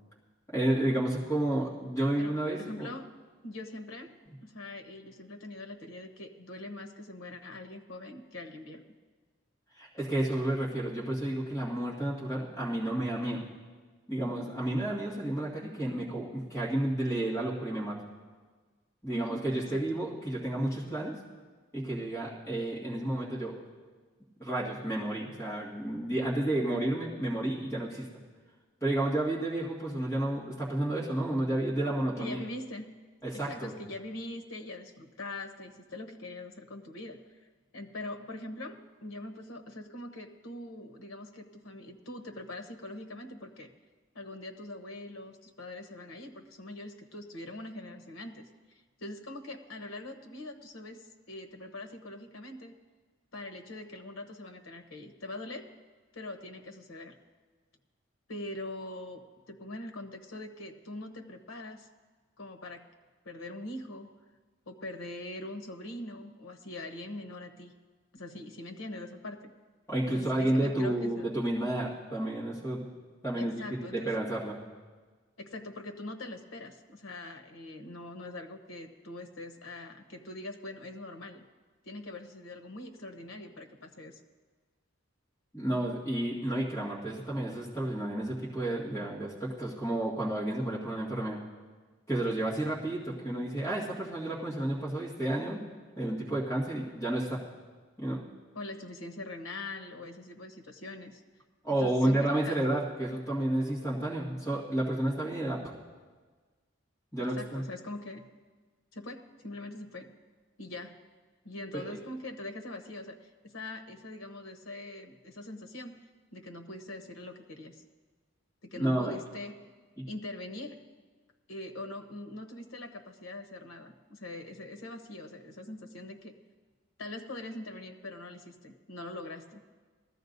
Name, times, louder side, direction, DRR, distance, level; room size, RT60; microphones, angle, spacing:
voice 1, 0.5-2.9 9.8-13.4 14.1-18.0 19.0-21.2 21.7-23.6 24.4-28.1 28.8-32.4 33.2-33.7 69.9-72.8 73.2-74.6 85.5-91.4 92.1-95.6 96.0-97.4 98.0-98.2 101.6-105.6 107.1-107.6 111.7-112.0 118.8-119.1 120.0-120.1, right 1 dB, 15° left, -6 dB, 1.9 m, -31 dB
voice 2, 2.2-3.1 3.4-4.1 4.4-8.8 19.1-20.0 32.2-32.9 33.3-37.2 37.7-43.7 44.1-48.5 49.0-52.8 53.3-55.7 56.1-57.2 58.3-61.9 62.4-62.9 63.2-64.1 64.7-67.7 68.1-69.5 70.1-71.3 73.4-74.1 75.4-81.4 81.8-84.2 98.5-101.2 101.7-102.6 107.2-108.3 108.9-110.2 110.6-111.0 111.4-116.0 116.3-117.8 118.6-119.5 120.1-120.8 121.5-126.3 127.0-129.6, left 1 dB, 90° left, 5 dB, 1.1 m, -43 dB
19.5 x 14.0 x 2.7 m, 1.4 s
head